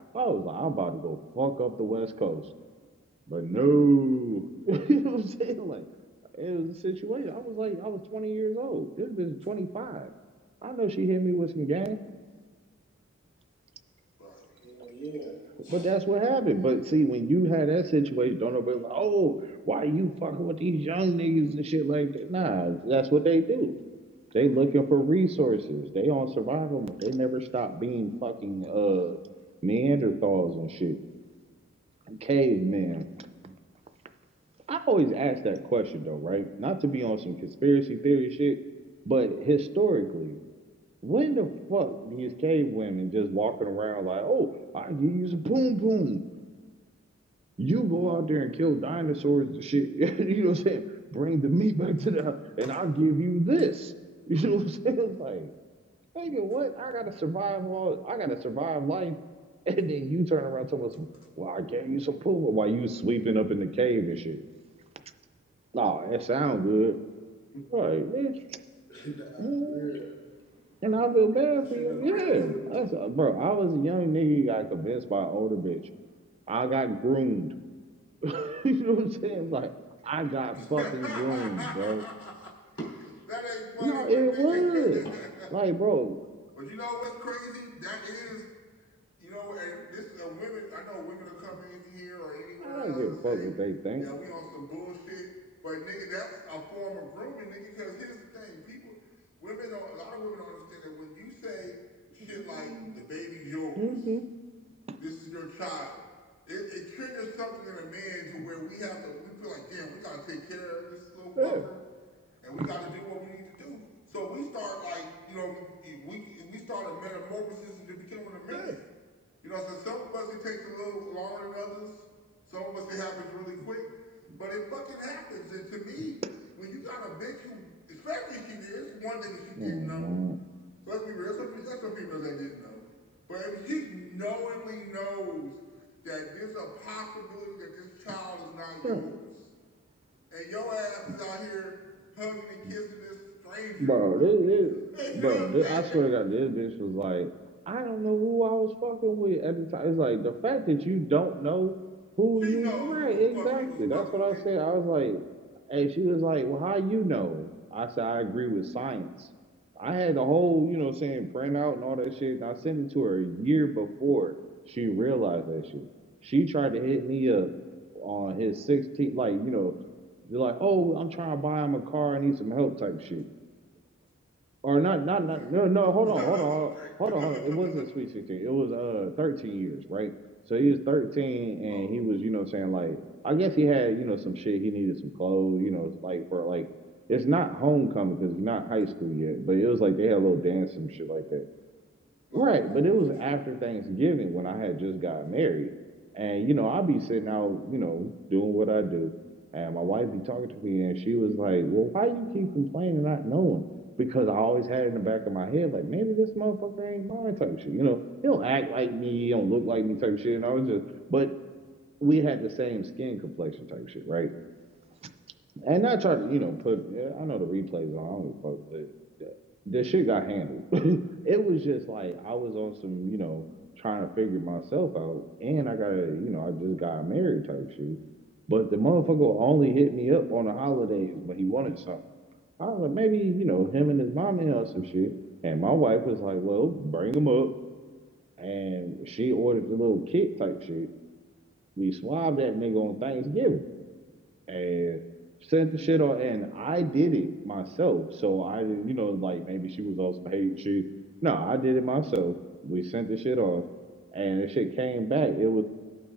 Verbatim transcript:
I was like, I'm about to go fuck up the West Coast. But no. You know what I'm saying? Like, it was a situation. I was like, I was twenty years old. This bitch is twenty-five. I know she hit me with some game. Yeah. But that's what happened. But see, when you had that situation, don't nobody like, oh, why you fucking with these young niggas and shit like that? Nah, that's what they do. They looking for resources. They on survival. They never stop being fucking uh, Neanderthals and shit. Caveman. I always ask that question though, right? Not to be on some conspiracy theory shit, but historically, when the fuck these cave women just walking around like, oh, I can use a boom boom. You go out there and kill dinosaurs and shit. You know what I'm saying? Bring the meat back to the house, and I'll give you this. You know what I'm saying? It's like, nigga, what? I gotta survive all. I gotta survive life, and then you turn around and tell us, well, I gave you some poop while you sweeping up in the cave and shit. Nah, that sound good. Right, bitch. And I feel bad for you. Yeah. That's, uh, bro, I was a young nigga got convinced by an older bitch. I got groomed. You know what I'm saying? Like, I got fucking groomed, bro. That ain't funny. No, it was. Like, bro. But you know what's crazy? That is, you know, and this is a women, I know women will come in here or anywhere. I don't give a fuck what they think. Yeah, we on some bullshit. But nigga, that's a form of grooming, nigga, because here's the thing. People, women don't, a lot of women don't understand that when you say shit like, the baby's yours, mm-hmm. this is your child, it, it triggers something in a man to where we have to, we feel like, damn, we gotta take care of this little fucker, yeah. and we gotta do what we need to do. So we start like, you know, we we start a metamorphosis into becoming a man. You know, so some of us, it takes a little longer than others. Some of us, it happens really quick. But it fucking happens. And to me, when you got a bitch who, especially if she is, one thing that she didn't know. Let's be real, there's some people that didn't know. But if she knowingly knows that there's a possibility that this child is not yours, and your ass is out here hugging and kissing this stranger. Bro, this is, bro, this, I swear to God, this bitch was like, I don't know who I was fucking with at the time. It's like, the fact that you don't know who she you know, right, exactly. That's what I said. I was like, hey, she was like, well, how you know? I said, I agree with science. I had the whole, you know, saying print out and all that shit, and I sent it to her a year before she realized that shit. She tried to hit me up on his sixteenth, like, you know, they're like, oh, I'm trying to buy him a car, I need some help type shit. Or not, not, not, no, no, hold on, hold on, hold on, hold on. It wasn't a sweet sixteen. It was uh thirteen years, right? So he was thirteen, and he was, you know, saying like, I guess he had, you know, some shit. He needed some clothes, you know, like for like, it's not homecoming because he's not high school yet, but it was like they had a little dance and shit like that. Right, but it was after Thanksgiving when I had just got married, and you know, I'd be sitting out, you know, doing what I do, and my wife be talking to me, and she was like, well, why you keep complaining not knowing? Because I always had it in the back of my head, like, maybe this motherfucker ain't mine type shit. You know, he don't act like me, he don't look like me type shit. And I was just, but we had the same skin complexion type shit, right? And I tried to, you know, put, I know the replays on, I don't give a fuck, but this shit got handled. It was just like, I was on some, you know, trying to figure myself out. And I got to, you know, I just got married type shit. But the motherfucker only hit me up on the holidays when he wanted something. I was like, maybe, you know, him and his mom and some shit. And my wife was like, well, bring him up. And she ordered the little kit type shit. We swabbed that nigga on Thanksgiving. And sent the shit on, and I did it myself. So I, you know, like maybe she was on some hate shit. No, I did it myself. We sent the shit off. And the shit came back. It was,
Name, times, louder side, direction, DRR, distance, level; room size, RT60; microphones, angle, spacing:
voice 1, 0.1-2.4 3.3-5.8 6.4-10.1 10.6-12.0 15.7-19.3 19.7-23.8 24.3-29.2 29.6-31.0 32.1-33.0 33.4-33.5 34.7-37.3 37.6-38.6 39.1-40.4 41.0-44.5 44.7-46.2 47.6-50.8 51.1-53.9 54.3-55.5 56.1-59.1 59.7-61.1 61.4-64.4 65.7-67.0 67.7-68.3 69.4-69.9 70.8-75.8 76.5-77.5 78.2-79.7 80.0-82.0 83.8-85.0 85.5-86.2 92.6-94.1 102.2-103.0 103.8-104.2 111.4-111.7 112.6-112.7 118.5-118.7 124.3-124.4 129.6-130.4 138.8-139.0 142.6-142.7 143.8-144.8 145.1-147.3 147.7-151.7 152.2-155.2 155.7-159.3 159.8-164.3 164.7-165.9 166.2-167.5 168.0-169.7 170.3-173.3 174.6-176.7 177.0-180.1 180.5-183.0 183.2-186.7 187.1-191.4 192.3-195.7 196.1-199.1 199.5-203.6 204.0-208.0 208.2-210.8 211.1-211.3 212.0-214.3 215.6-218.9 219.2-219.3 219.7-221.0 221.2-223.4 223.8-228.0 228.5-232.0 232.6-235.1 235.4-237.5 238.4-240.9 241.8-243.6 244.5-245.0 245.5-250.8 251.2-252.3 252.6-253.6 254.1-255.6, right 3 dB, 30° right, 10 dB, 0.3 m, -27 dB
voice 2, 14.6-15.3 15.6-15.9 68.9-70.1 82.8-83.1, right 3 dB, 50° left, -4 dB, 3.3 m, -39 dB
voice 3, 71.6-72.7 79.3-79.4 80.5-82.5 83.3-85.5 86.6-88.5 89.2-93.5 94.0-95.3 95.6-99.0 99.4-101.8 102.1-103.8 105.0-106.0 106.5-111.8 112.4-113.8 114.1-118.8 119.4-122.0 122.5-123.9 124.4-126.2 126.6-130.1 130.9-132.8 133.3-135.6 136.0-139.2 140.3-141.8 142.2-144.0 144.9-146.0 152.4-154.4 175.3-175.5 176.0-177.8 181.7-181.9 192.3-193.3 216.1-216.3 245.7-245.9, equal, 70° left, -3 dB, 1.4 m, -39 dB
18.0 x 8.6 x 2.4 m, 1.5 s
head